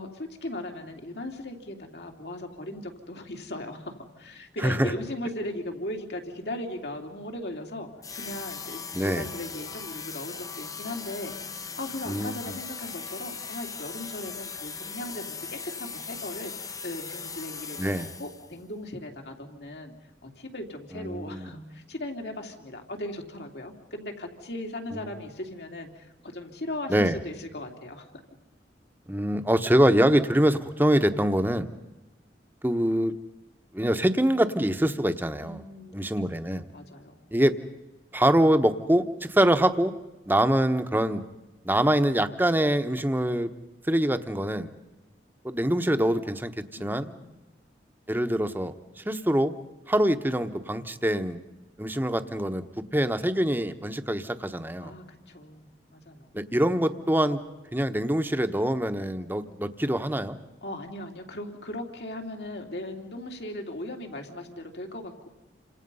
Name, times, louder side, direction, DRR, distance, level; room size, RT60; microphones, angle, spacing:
voice 1, 0.0-7.9 8.1-16.5 16.8-19.9 20.2-28.1 35.4-36.1 36.5-37.1 46.8-47.3 54.8-56.3 60.6-65.3, left 1 dB, 70° left, 2 dB, 3.0 m, -38 dB
voice 2, 4.6-4.9 8.9-9.3 12.1-12.5 17.8-18.1 20.9-21.5 24.9-25.1 26.9-27.2 29.1-31.7 32.6-33.1 33.7-35.6 35.9-36.7 37.3-37.5 38.1-39.9 40.3-41.2 41.6-43.5 43.9-44.7 45.4-47.1 48.1-49.5 49.9-51.4 51.8-54.9 56.3-57.4 57.7-60.4, right 1 dB, 10° right, 9 dB, 1.1 m, -24 dB
sound 1, 8.0-18.6, left 5 dB, 20° left, 0.8 m, -39 dB
28.5 x 26.0 x 5.6 m, 1.1 s
head